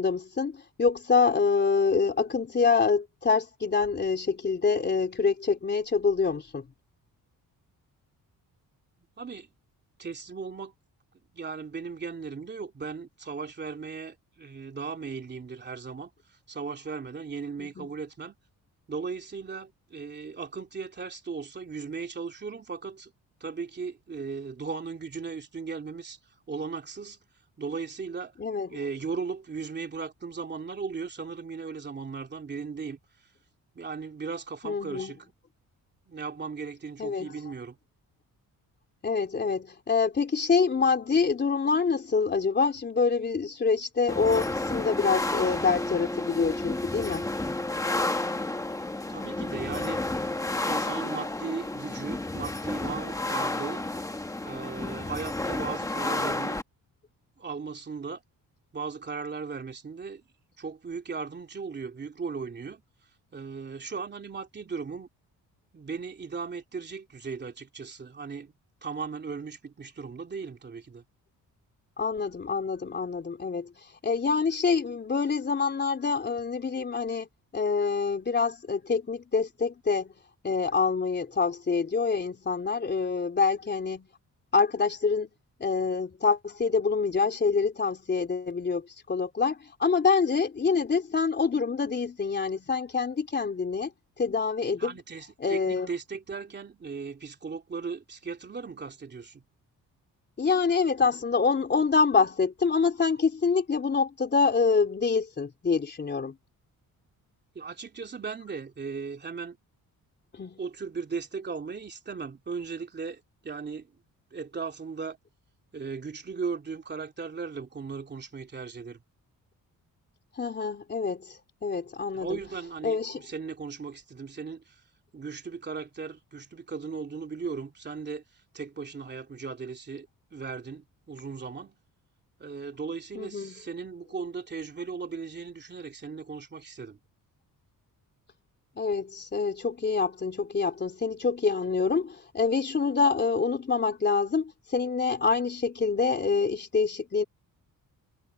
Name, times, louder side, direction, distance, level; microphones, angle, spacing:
voice 1, 0.0-6.7 17.6-17.9 28.4-28.7 34.6-35.1 37.0-37.3 39.0-47.2 72.0-73.7 74.0-77.3 77.5-80.1 80.4-84.1 84.5-85.3 85.6-93.9 94.2-94.9 95.4-95.9 100.4-106.3 110.4-110.6 120.4-122.4 122.8-123.2 133.1-133.5 138.8-147.2, left 5 dB, 30° left, 3.3 m, -26 dB
voice 2, 9.2-9.5 10.0-10.7 11.3-18.3 18.9-23.1 23.4-26.2 26.5-27.2 27.6-28.3 28.7-33.0 33.7-35.3 36.1-37.8 49.1-50.0 50.6-53.9 54.4-56.6 57.4-58.2 58.7-60.3 60.6-62.8 63.3-65.1 65.7-68.5 68.8-71.0 94.8-99.4 107.5-109.6 110.6-113.9 114.3-115.2 115.7-119.0 122.1-124.8 125.1-128.2 128.5-131.8 132.4-137.0, right 5 dB, 30° right, 2.9 m, -37 dB
sound 1, 44.1-56.6, left 2 dB, 10° left, 1.0 m, -31 dB
wide cardioid pair, 165°, 35 cm